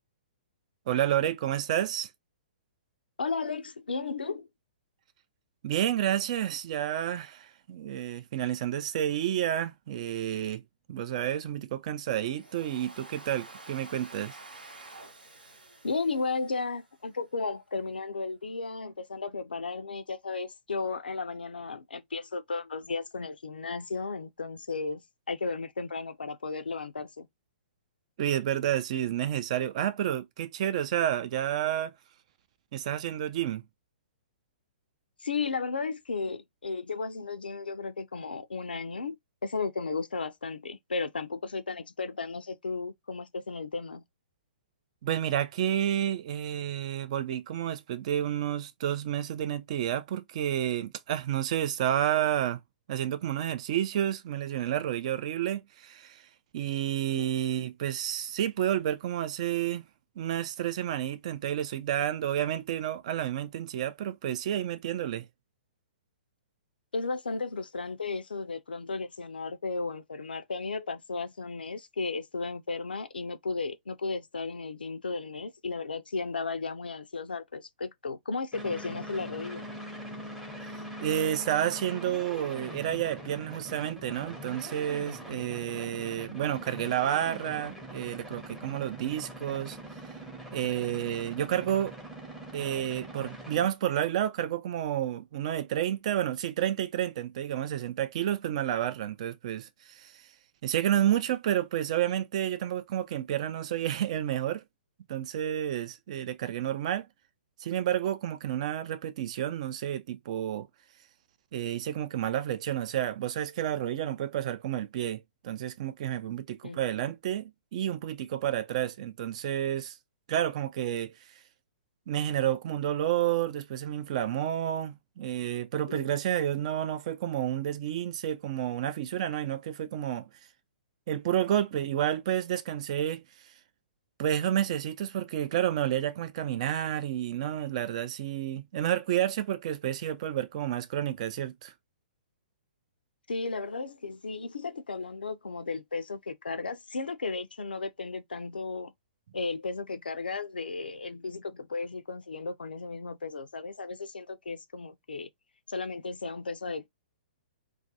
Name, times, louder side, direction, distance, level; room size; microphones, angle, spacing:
voice 1, 0.9-2.1 5.6-10.6 10.9-14.4 28.2-31.9 32.7-33.6 45.0-52.6 52.9-56.2 56.5-59.8 60.2-65.3 81.0-89.8 90.5-91.9 92.5-100.1 100.6-104.6 105.1-107.1 107.6-110.7 111.5-119.9 120.3-121.1 122.1-130.3 131.1-133.2 134.2-141.7, right 11 dB, 45° right, 0.3 m, -30 dB
voice 2, 3.2-4.5 15.8-25.0 25.3-27.3 35.2-39.2 39.4-44.0 57.1-57.3 66.9-79.7 116.6-116.8 125.9-126.1 143.3-148.9 149.3-155.3 155.7-156.9, left 4 dB, 75° left, 0.4 m, -34 dB
Domestic sounds home sounds, 12.2-17.1, right 2 dB, 75° right, 0.8 m, -49 dB
sound 1, 78.5-93.7, right 1 dB, 5° right, 0.6 m, -43 dB
2.4 x 2.2 x 2.6 m
figure-of-eight pair, 120°, 5 cm